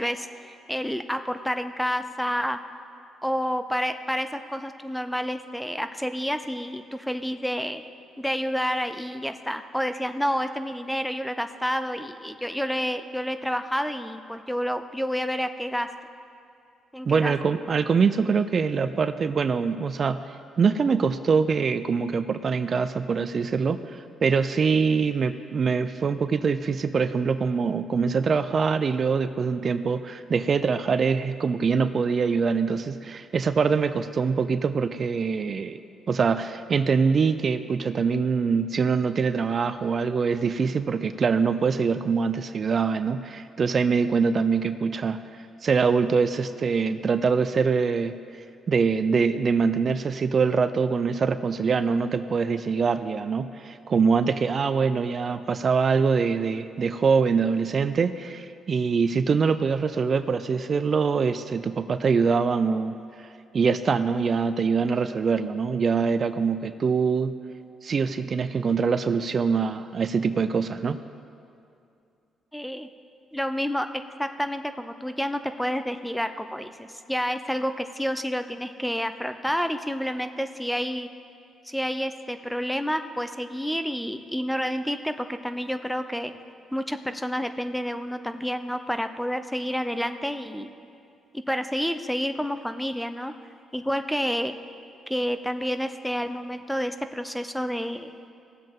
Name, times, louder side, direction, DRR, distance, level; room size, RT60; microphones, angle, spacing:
voice 1, 0.0-2.6 3.2-7.8 8.2-15.9 16.9-17.3 72.5-72.9 73.3-73.9 74.2-81.1 81.7-86.3 86.7-90.7 91.5-93.3 93.7-94.6 95.1-98.2, equal, 5° left, 9 dB, 0.6 m, -29 dB
voice 2, 17.1-35.8 36.1-45.2 45.6-48.2 48.7-63.3 63.5-67.4 67.8-71.0, right 5 dB, 45° right, 11 dB, 0.4 m, -24 dB
18.0 x 7.6 x 3.7 m, 2.5 s
cardioid pair, 90°, 0 cm